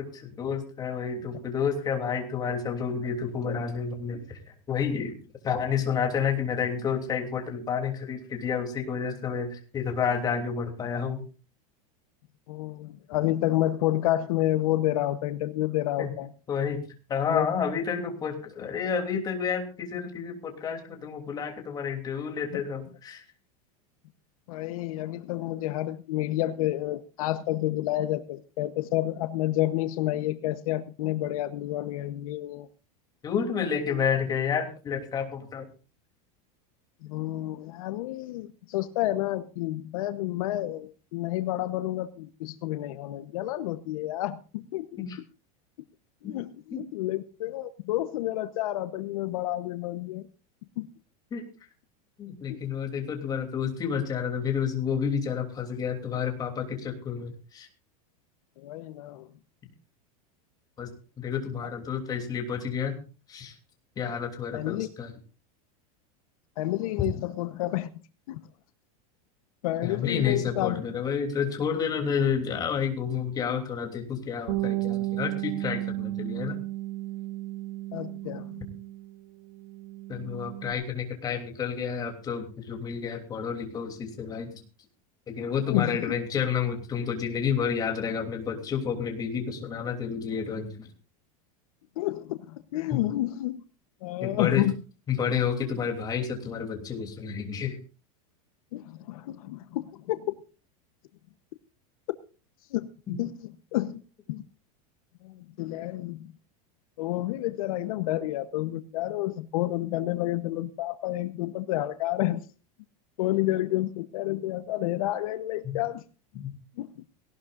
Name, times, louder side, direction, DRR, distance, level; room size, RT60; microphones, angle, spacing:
voice 1, 0.0-4.4 4.7-5.2 5.4-11.2 16.0-16.1 16.5-16.8 17.1-23.2 33.2-35.7 45.0-45.2 46.2-46.3 46.7-46.8 51.3-51.5 52.2-57.7 60.8-60.9 61.2-63.0 63.3-63.5 64.0-65.1 69.8-76.6 80.1-84.6 85.3-90.9 92.9-93.0 94.2-94.6 95.1-97.8 103.1-103.2 115.6-115.8 116.4-116.5, left 7 dB, 20° left, 3 dB, 3.1 m, -30 dB
voice 2, 12.5-16.3 17.3-17.5 22.5-22.6 24.5-32.7 33.9-34.0 37.0-45.0 46.2-50.3 50.8-50.9 52.5-52.6 58.6-59.3 64.5-64.9 66.6-67.9 68.3-68.4 69.6-70.8 77.9-78.5 85.7-86.2 92.0-93.6 94.0-94.7 98.7-100.3 102.7-102.9 103.2-103.3 103.7-104.0 104.3-104.4 105.2-106.3 107.0-112.5 113.2-116.0 116.3-116.4 116.8-116.9, left 15 dB, 65° left, 11 dB, 1.0 m, -30 dB
Bass guitar, 74.5-79.2 79.5-80.7, right 17 dB, 75° right, 1.9 m, -33 dB
18.0 x 18.0 x 2.5 m, 0.35 s
supercardioid pair, 165°, 19 cm